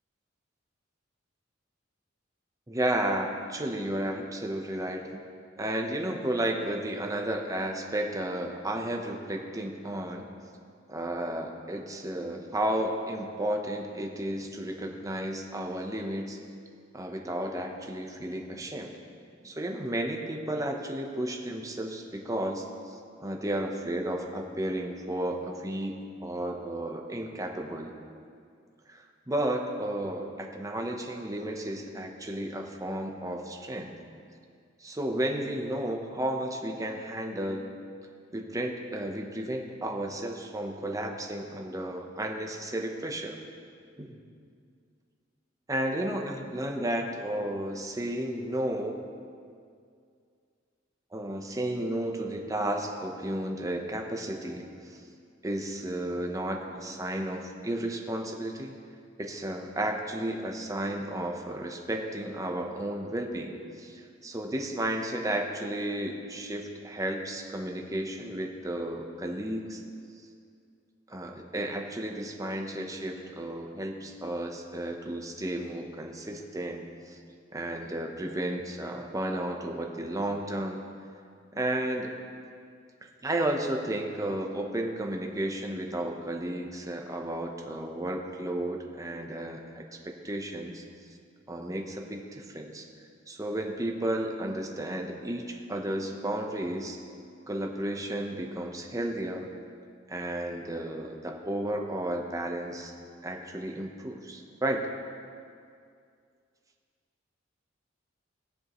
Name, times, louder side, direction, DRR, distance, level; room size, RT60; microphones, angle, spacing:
voice 1, 2.7-5.2 5.6-10.3 10.9-16.4 16.9-18.9 19.4-22.7 23.2-27.9 28.9-33.9 34.8-37.6 38.3-43.3 44.0-44.2 45.7-49.0 51.1-55.0 55.4-58.8 59.2-69.8 71.1-77.2 77.5-80.8 81.5-82.1 83.0-90.8 91.5-92.9 93.3-97.0 97.5-99.5 100.1-102.9 103.2-104.9, right 1 dB, 15° right, 2 dB, 0.9 m, -33 dB
18.5 x 7.1 x 3.1 m, 2.3 s
head